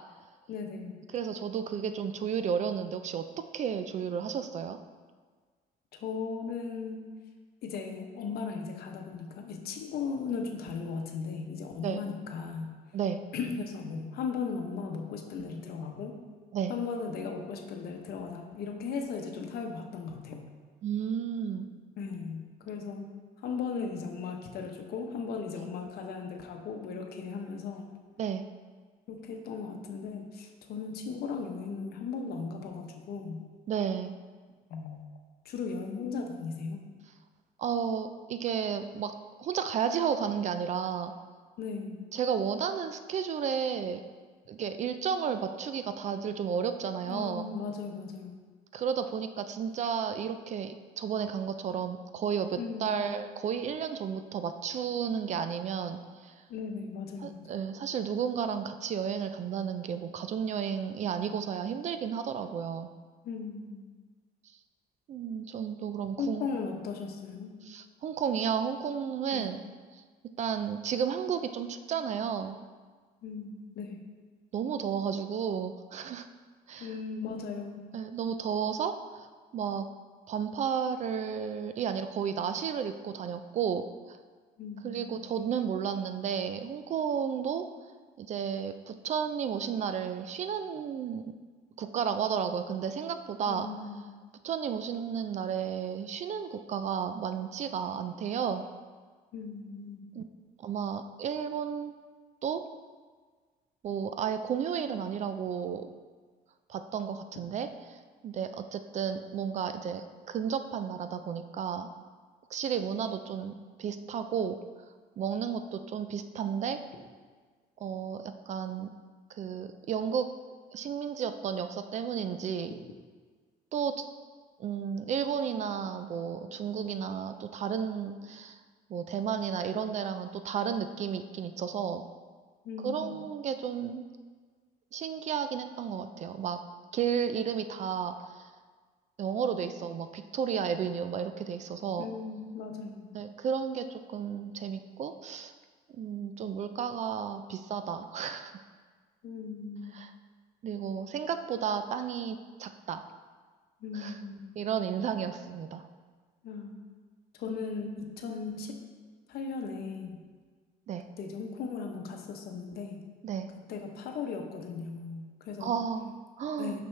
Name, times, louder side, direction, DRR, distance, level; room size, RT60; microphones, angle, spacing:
voice 1, 0.5-1.0 5.9-7.0 7.6-12.7 13.3-16.2 16.7-20.4 21.7-23.0 23.4-27.9 29.1-33.5 34.7-35.1 35.4-36.8 41.6-42.0 47.1-48.4 52.6-53.1 56.5-57.5 63.2-63.9 66.2-67.6 69.3-69.6 73.2-74.0 76.8-77.9 84.6-85.1 93.5-94.1 99.3-100.1 132.6-133.3 142.0-143.1 149.2-150.0 153.8-154.6 156.4-156.8 157.3-158.8 159.3-160.1 161.2-163.0 163.6-165.8 166.6-166.8, left 5 dB, 65° left, 4 dB, 0.8 m, -37 dB
voice 2, 1.1-3.2 3.5-4.8 11.8-12.0 12.9-13.2 16.5-16.7 20.8-21.7 28.2-28.5 33.7-34.1 37.6-41.1 42.1-44.0 44.5-47.5 48.7-56.3 57.2-62.9 65.1-66.5 67.7-69.6 70.4-72.6 74.5-76.3 76.7-76.9 77.9-79.3 79.5-79.9 80.3-84.2 84.8-87.7 88.2-91.2 91.8-93.7 94.4-98.6 100.2-100.3 100.6-101.9 102.4-102.6 103.8-105.9 106.7-111.9 112.5-113.5 113.8-114.6 115.2-116.8 117.8-118.9 119.3-120.3 120.7-122.8 123.7-123.9 124.6-128.6 128.9-132.0 132.8-134.0 134.9-136.6 136.9-138.5 139.2-142.1 143.1-145.5 145.9-148.6 150.0-150.1 150.6-153.0 153.9-154.1 154.6-155.8 160.9-161.0 163.2-163.5 165.6-166.8, right 7 dB, 45° right, 9 dB, 0.4 m, -33 dB
5.9 x 5.4 x 3.2 m, 1.5 s
cardioid pair, 110°, 17 cm